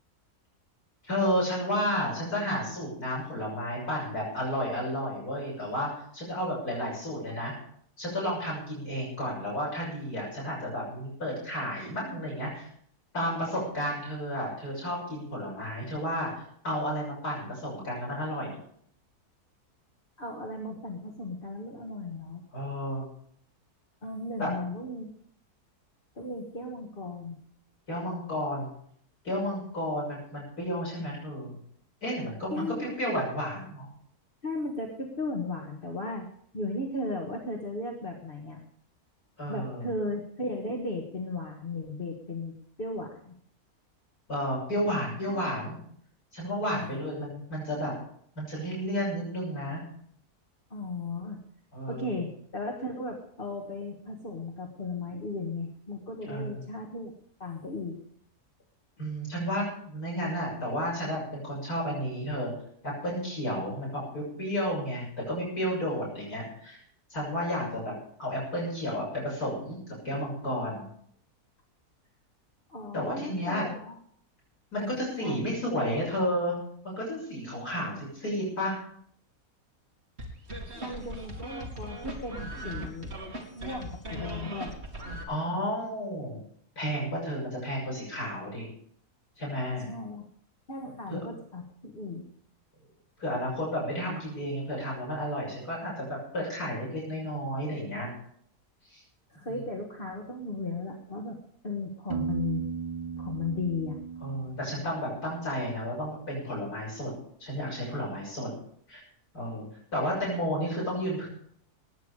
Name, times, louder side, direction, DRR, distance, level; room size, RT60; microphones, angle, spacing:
voice 1, 1.0-7.5 8.0-12.7 13.1-18.5 22.5-23.1 24.4-24.6 27.9-28.7 29.2-31.6 32.0-33.9 39.4-39.9 44.3-45.8 46.3-47.9 48.4-49.8 51.7-52.1 56.3-56.6 59.0-62.5 62.8-66.8 67.1-67.9 68.2-70.9 72.9-73.7 74.7-76.6 76.8-78.8 85.3-86.4 86.8-88.7 89.4-89.9 91.1-91.2 93.2-98.1 98.8-99.0 99.5-99.6 104.2-107.1 107.4-108.5 108.9-109.0 109.3-109.7 109.9-111.3, equal, 75° left, -5 dB, 7.0 m, -32 dB
voice 2, 20.2-22.4 24.0-25.1 26.2-27.4 32.5-32.9 34.4-36.3 36.5-38.6 39.5-42.5 42.8-43.4 44.8-45.6 46.7-47.0 50.7-51.4 51.9-57.1 57.4-58.0 72.7-74.0 74.8-75.4 80.7-83.1 83.5-84.8 89.9-90.2 90.7-92.3 99.3-101.4 101.6-102.6 103.2-104.0, left 2 dB, 35° left, 0 dB, 1.7 m, -36 dB
sound 1, 80.2-85.2, right 1 dB, 45° right, 2.9 m, -39 dB
Piano, 102.1-105.8, right 6 dB, 75° right, 0.3 m, -36 dB
18.5 x 9.4 x 4.9 m, 0.65 s
omnidirectional pair, 1.6 m